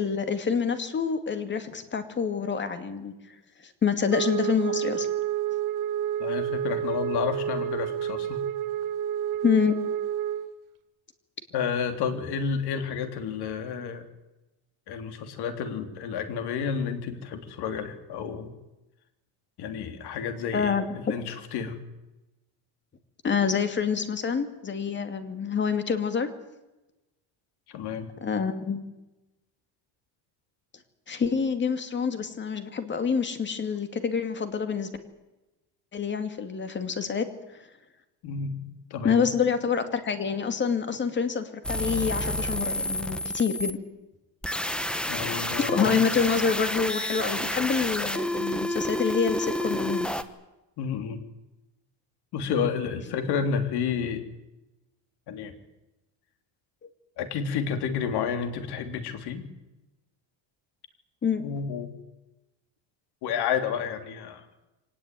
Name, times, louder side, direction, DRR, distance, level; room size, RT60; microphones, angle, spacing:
voice 1, 0.0-3.1 3.8-5.1 9.4-9.8 20.5-20.8 23.2-26.3 28.2-28.8 31.1-34.9 35.9-37.3 39.0-43.8 45.6-50.1 61.2-61.4, left 6 dB, 25° left, 9 dB, 2.4 m, -27 dB
Wind instrument woodwind instrument, 4.1-10.5, right 10 dB, 45° right, 1.9 m, -29 dB
voice 2, 6.2-8.4 11.5-14.1 14.9-18.5 19.6-21.8 27.7-28.1 38.2-38.6 38.9-39.3 45.1-46.0 50.8-51.2 52.3-54.3 55.3-55.5 57.2-59.5 61.4-61.9 63.2-64.5, left 6 dB, 60° left, 7 dB, 3.5 m, -30 dB
pizza pies, 41.6-43.7 44.4-50.2, left 1 dB, ahead, 1.0 m, -30 dB
24.5 x 19.0 x 9.3 m, 1.0 s
cardioid pair, 150°, 44 cm